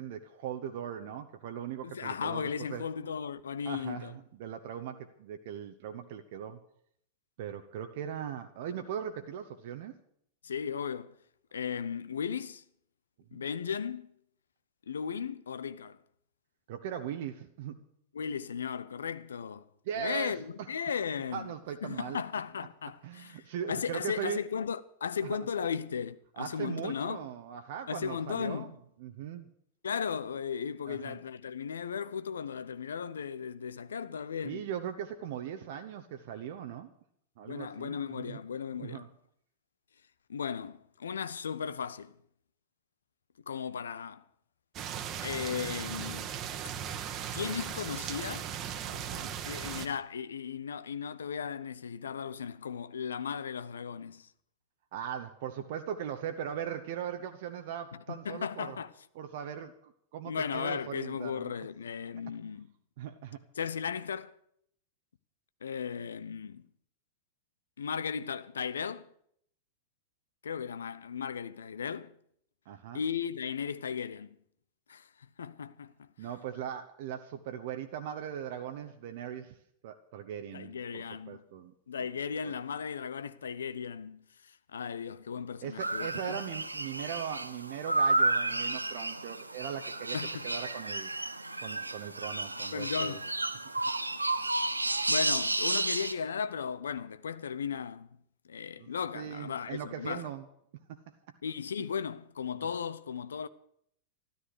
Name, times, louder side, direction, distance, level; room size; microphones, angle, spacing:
voice 1, 0.0-2.9 3.6-6.6 7.4-10.0 16.7-17.8 19.8-20.9 21.3-22.2 23.0-24.4 25.2-25.4 26.3-28.7 29.0-29.5 30.9-31.2 34.4-36.9 37.4-38.4 38.8-39.1 48.9-49.3 54.9-58.8 59.1-61.5 63.0-63.4 72.7-73.0 76.2-79.6 79.8-81.7 82.4-82.6 85.6-90.2 90.4-91.1 91.6-93.2 98.8-100.4, right 9 dB, 50° right, 0.9 m, -39 dB
voice 2, 1.8-4.1 10.4-11.1 11.5-12.6 13.3-14.1 14.9-16.0 18.1-19.6 19.9-21.5 21.8-27.2 27.9-28.7 29.8-34.7 37.4-39.1 40.3-42.1 43.5-44.2 45.2-46.3 47.3-48.5 49.4-54.3 58.1-58.9 60.2-62.7 63.6-64.3 65.6-66.6 67.8-69.1 70.4-72.1 72.9-74.3 74.9-75.1 75.4-76.1 80.5-81.4 81.9-86.4 90.1-90.5 92.7-93.3 95.1-98.1 98.4-100.3 101.4-103.5, left 7 dB, 70° left, 0.7 m, -36 dB
sound 1, 44.7-49.9, right 9 dB, 35° right, 1.3 m, -37 dB
sound 2, 85.8-96.1, right 2 dB, 85° right, 0.7 m, -32 dB
13.0 x 13.0 x 6.7 m
figure-of-eight pair, 90°, 0 cm